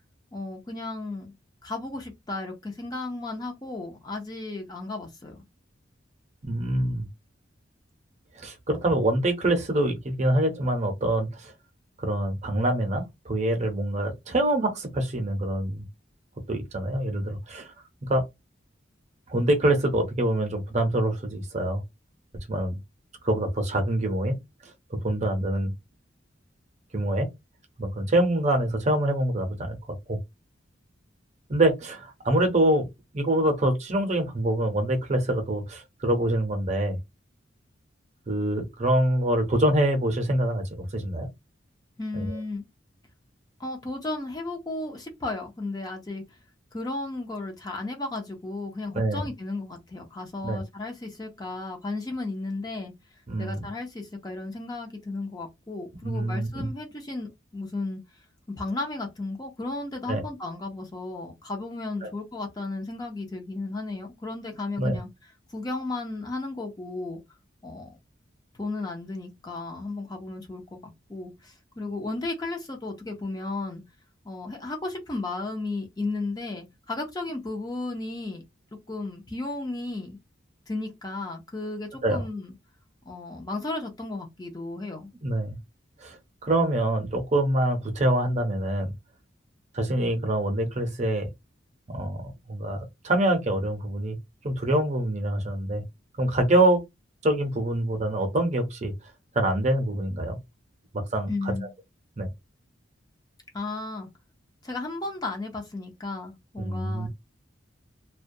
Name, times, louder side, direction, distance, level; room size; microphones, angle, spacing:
voice 1, 0.3-1.3 1.6-5.4 42.0-42.6 43.6-46.4 46.7-52.9 53.4-58.0 58.6-65.1 65.5-67.2 67.6-68.0 68.6-70.8 71.1-73.8 74.2-78.4 78.9-80.2 80.7-82.5 83.1-85.1 101.3-101.7 103.5-104.1 104.6-107.1, left 2 dB, 20° left, 0.5 m, -34 dB
voice 2, 6.4-7.1 8.3-11.5 12.0-15.8 16.5-17.7 18.0-18.2 19.3-21.8 22.5-22.8 23.2-24.4 24.6-24.7 25.0-25.7 26.9-27.3 27.8-29.8 30.1-30.2 31.5-32.9 33.1-37.0 38.3-41.3 42.1-42.4 49.0-49.2 50.4-50.6 53.3-53.7 56.0-56.7 60.1-60.2 62.0-62.1 64.8-65.0 82.0-82.2 85.2-85.6 86.0-88.9 89.7-91.3 91.9-94.2 94.4-95.8 96.2-96.8 97.2-98.9 99.3-100.4 101.1-101.5 102.2-102.3 106.6-107.1, right 1 dB, 35° right, 0.6 m, -25 dB
2.2 x 2.1 x 2.6 m
head